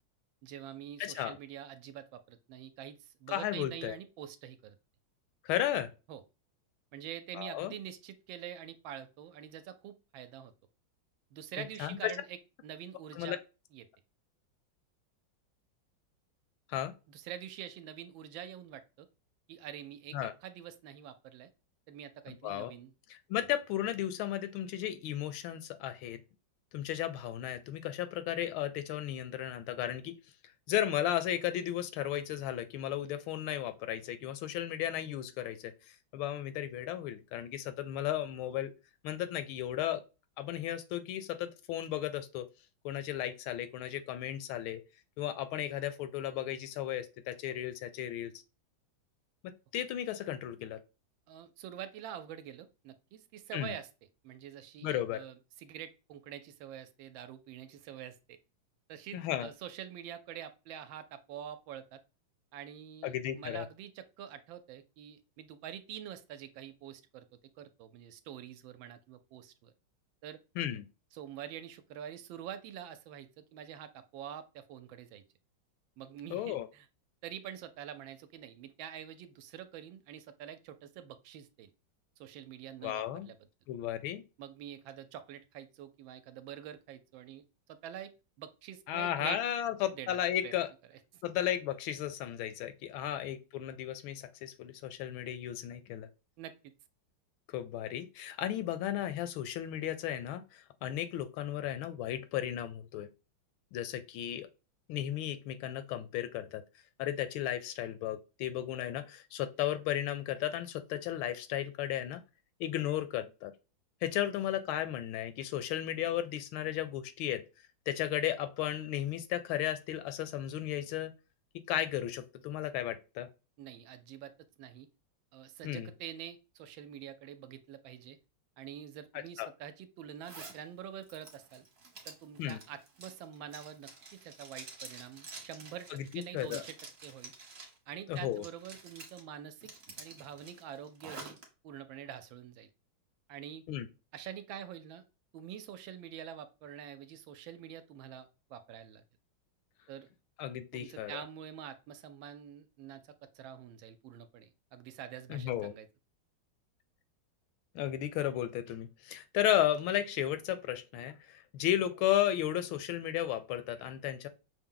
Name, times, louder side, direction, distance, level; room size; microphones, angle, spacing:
voice 1, 0.4-4.8 6.1-6.2 6.9-10.5 11.3-12.4 12.6-13.4 13.7-13.9 17.1-19.1 19.5-21.5 21.9-22.9 51.3-53.9 54.2-58.4 58.9-62.0 62.5-67.3 67.6-69.7 70.2-70.4 71.1-75.2 76.0-76.9 77.2-81.7 82.2-83.4 84.4-89.4 89.9-90.2 90.4-90.5 91.1-91.2 96.4-96.7 123.6-124.3 124.6-124.9 125.3-128.2 128.6-131.7 132.1-135.9 136.1-136.7 137.0-137.3 137.9-141.4 141.6-142.7 143.3-143.6 144.1-145.0 145.3-149.0 149.9-150.1 150.7-155.9, right 10 dB, 80° right, 1.3 m, -46 dB
voice 2, 1.0-1.4 3.3-3.9 5.4-5.9 7.3-7.7 11.8-12.1 13.2-13.4 16.7-16.9 20.1-20.3 22.3-22.7 23.3-26.2 26.7-30.1 30.7-38.7 39.0-40.0 40.4-42.5 42.8-44.8 45.2-48.3 49.4-50.8 53.5-53.8 54.8-55.2 59.1-59.5 63.0-63.6 70.6-70.8 76.3-76.7 82.8-83.3 83.7-84.2 88.9-90.7 91.2-96.1 97.5-103.1 103.7-104.5 104.9-106.6 107.0-112.2 112.6-113.5 114.0-117.4 117.9-121.1 121.5-123.3 125.6-125.9 129.4-129.5 132.4-132.6 135.9-136.6 138.1-138.4 143.7-143.9 150.4-151.2 155.3-155.7 157.7-164.3, left 12 dB, 85° left, 1.4 m, -34 dB
Zipper (clothing), 130.2-130.6 131.0-137.8 138.1-139.2 139.6-141.4, right 3 dB, 45° right, 1.3 m, -49 dB
5.7 x 2.1 x 3.7 m
omnidirectional pair, 2.2 m